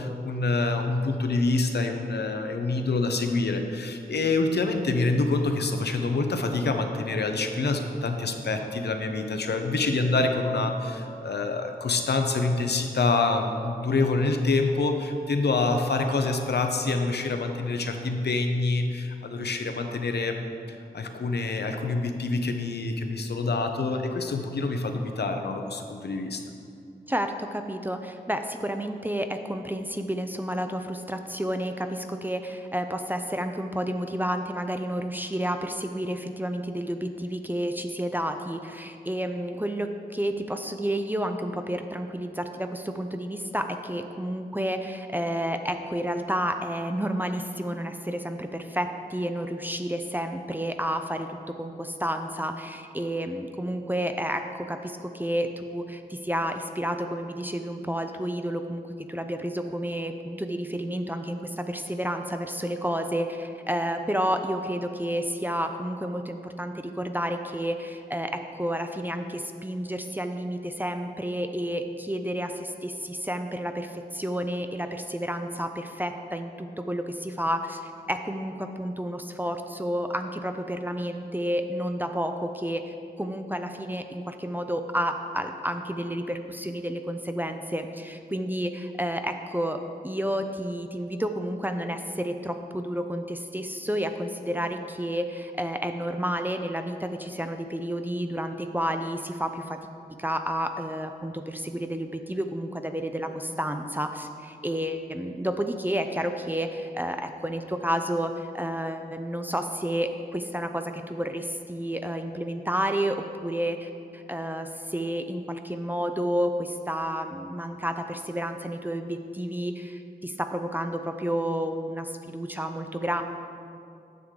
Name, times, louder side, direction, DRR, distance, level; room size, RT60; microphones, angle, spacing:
voice 1, 0.0-26.4, left 3 dB, 70° left, 5 dB, 0.7 m, -26 dB
voice 2, 27.1-99.8 100.2-123.2, equal, 10° right, 6 dB, 0.5 m, -30 dB
9.2 x 6.4 x 3.8 m, 2.4 s
cardioid pair, 65°, 18 cm